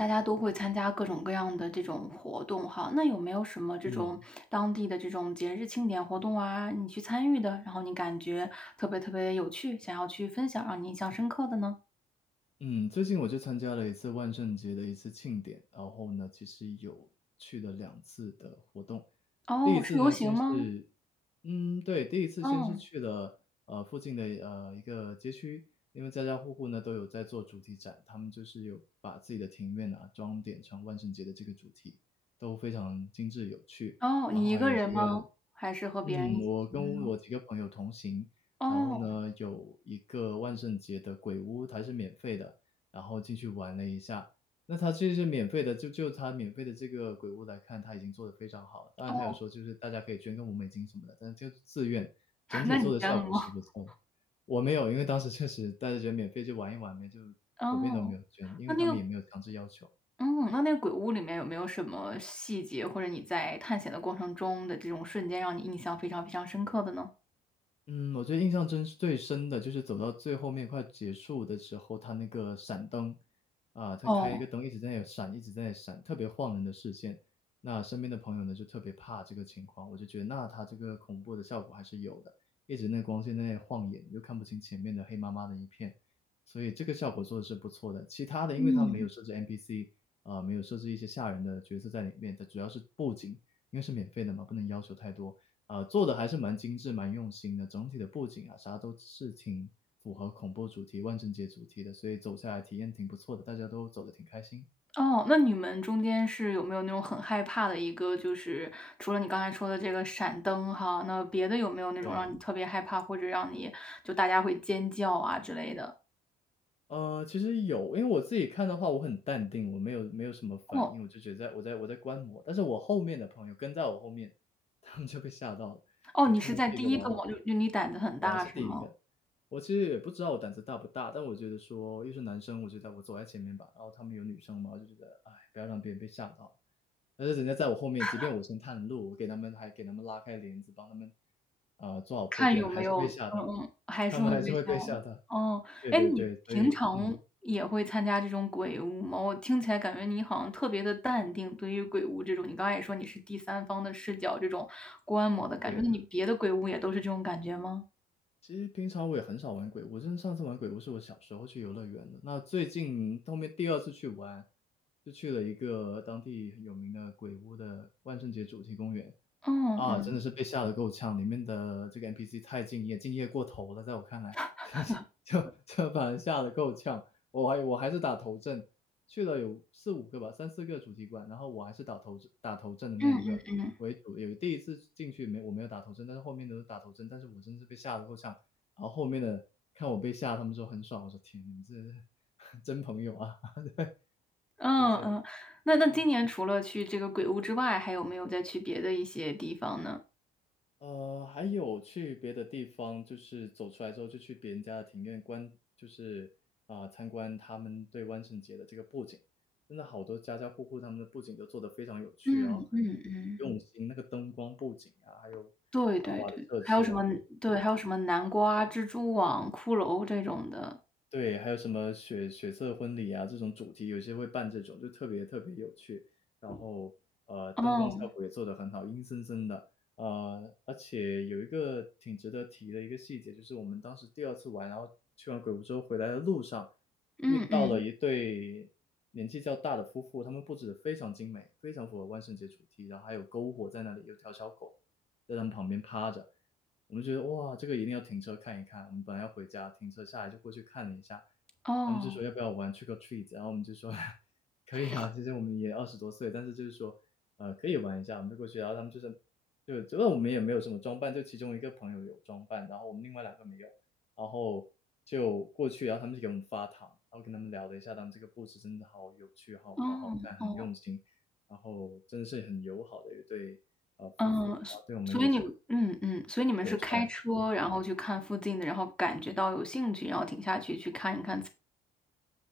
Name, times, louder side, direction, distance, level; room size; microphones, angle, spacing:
voice 1, 0.0-11.7 19.5-20.7 22.4-22.8 34.0-35.2 35.6-36.4 36.7-37.1 38.6-39.1 49.1-49.3 52.5-53.5 57.6-58.1 58.7-59.0 60.2-67.1 74.0-74.4 88.6-89.1 104.9-115.9 120.7-120.9 126.1-128.8 138.0-138.3 142.3-145.0 145.3-146.3 146.5-147.2 147.4-157.8 169.4-170.2 174.3-175.0 183.0-183.7 194.6-200.0 212.3-213.4 215.7-216.2 216.7-220.8 226.5-226.6 227.6-228.1 237.2-237.8 251.6-252.2 254.8-255.1 269.8-270.7 274.2-274.8 275.1-281.5, left 1 dB, 5° left, 1.9 m, -31 dB
voice 2, 3.8-4.1 12.6-17.1 17.4-19.0 19.6-20.8 21.4-23.3 23.7-25.6 25.9-31.7 32.4-33.9 34.3-35.2 36.0-38.3 38.7-42.5 42.9-44.2 44.7-52.1 52.5-53.8 54.5-57.3 57.7-59.8 67.9-73.2 73.7-77.2 77.6-82.2 82.7-85.9 86.5-89.9 90.2-93.4 93.7-95.3 95.7-99.7 100.0-104.6 112.0-112.3 116.9-124.3 124.8-125.8 126.4-127.2 128.2-128.9 129.5-136.5 137.2-141.1 141.8-143.5 144.1-145.2 145.8-147.1 155.6-156.0 158.5-164.4 165.1-169.1 169.8-174.4 174.6-174.9 175.3-177.0 177.3-178.6 179.1-183.4 183.8-188.3 188.8-189.4 189.7-192.0 192.4-193.9 194.8-195.1 200.8-205.5 205.8-206.3 206.7-209.2 209.7-212.6 213.4-215.5 216.0-217.0 221.1-226.0 226.4-226.9 227.3-229.6 230.0-234.9 235.2-236.7 237.3-238.7 239.1-244.7 245.3-246.2 246.9-251.2 251.9-254.2 254.7-256.9 257.4-259.2 259.7-263.7 264.2-264.6 265.1-271.0 271.5-273.6 274.0-274.1 274.7-275.4 276.6-277.1, left 6 dB, 40° left, 1.2 m, -37 dB
8.0 x 7.2 x 3.3 m
cardioid pair, 110°, 17 cm